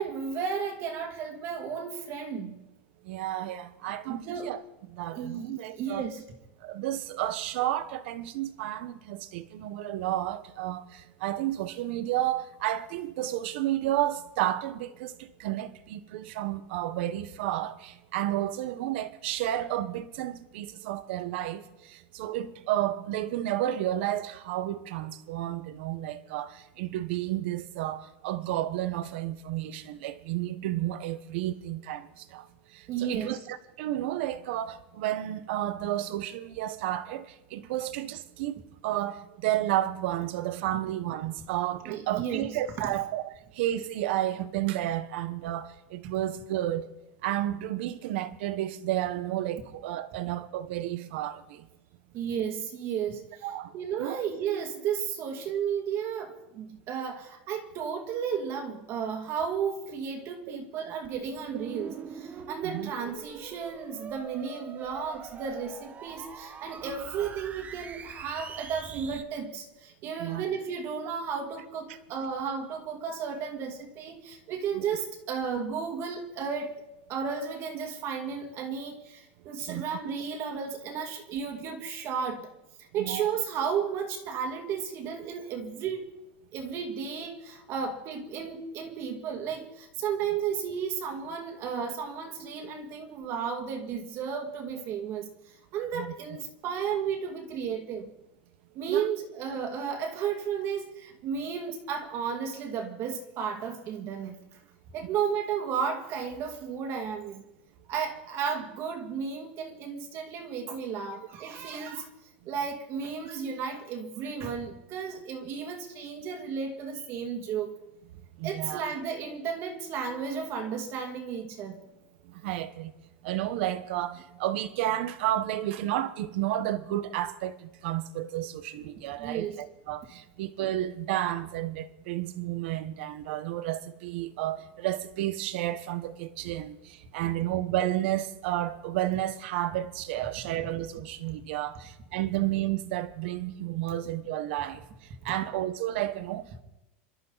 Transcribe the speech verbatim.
where I cannot help my own friend. Yeah, yeah. I completely agree So, with that. You know, y- like uh, yes, this uh, short attention span, it has taken over a lot. Uh, I think social media. I think the social media started because to connect people from uh, very far, and also you know like share a bits and pieces of their life. So it uh, like we never realized how it transformed. You know, like uh, into being this uh, a goblin of information. Like we need to know everything kind of stuff. So it was yes, just to, you know, like uh, when uh, the social media started, it was to just keep uh, their loved ones or the family ones uh, to update yes, it that, hey, see, I have been there and uh, it was good. And to be connected if they are, no, like, uh, enough, uh, very far away. yes, yes. You know, yes, this social media, uh, I totally love uh, how creative people are getting on Reels and the Mhm. transitions, the mini vlogs, the recipes, and everything we can have at our fingertips. Yeah. Even if you don't know how to cook, uh, how to cook a certain recipe, we can just uh, Google it, or else we can just find in any Instagram reel or else in a sh- YouTube short. It Yeah. shows how much talent is hidden in every every day uh, peop- in in people. Like sometimes I see someone uh, someone's reel and think, wow, they deserve to be famous, and that Yeah. inspire me to be creative. Yeah. Memes, uh, uh, apart from this, memes are honestly the best part of internet. Like no matter what kind of mood I am in, I, a good meme can instantly make me laugh. It feels like memes unite everyone because even strangers relate to the same joke. It's Yeah. like the internet's language of understanding each other. I agree. You know, like uh, uh, we can, uh, like we cannot ignore the good aspect it comes with the social media, right? Yes, Like uh, people dance and it brings movement, and uh, you know recipe, uh, recipes shared from the kitchen, and you know wellness, uh, wellness habits share, shared on the social media, and the memes that bring humors into your life, and also like you know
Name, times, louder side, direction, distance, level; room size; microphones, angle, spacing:
voice 1, 0.0-2.6 4.1-4.5 5.1-6.2 32.9-33.4 41.8-42.5 42.8-42.9 52.1-53.5 53.7-76.7 77.1-82.5 82.8-86.1 86.5-98.1 98.8-104.4 104.9-107.4 107.9-112.1 112.5-117.7 118.4-121.8 129.2-129.6, right 7 dB, 40° right, 2.3 m, -33 dB
voice 2, 3.0-4.6 4.9-6.1 6.6-32.5 32.7-38.6 38.8-46.9 47.2-51.6 53.4-53.7 54.0-54.2 60.5-60.6 62.6-62.9 70.2-70.4 74.8-74.9 79.7-80.0 83.0-83.3 95.9-96.1 98.9-99.1 118.4-118.8 122.4-122.9 123.2-144.8 145.2-146.6, right 13 dB, 70° right, 1.2 m, -31 dB
sound 1, 61.0-69.2, right 6 dB, 25° right, 1.0 m, -44 dB
27.0 x 12.5 x 4.1 m
supercardioid pair, 145°, 6 cm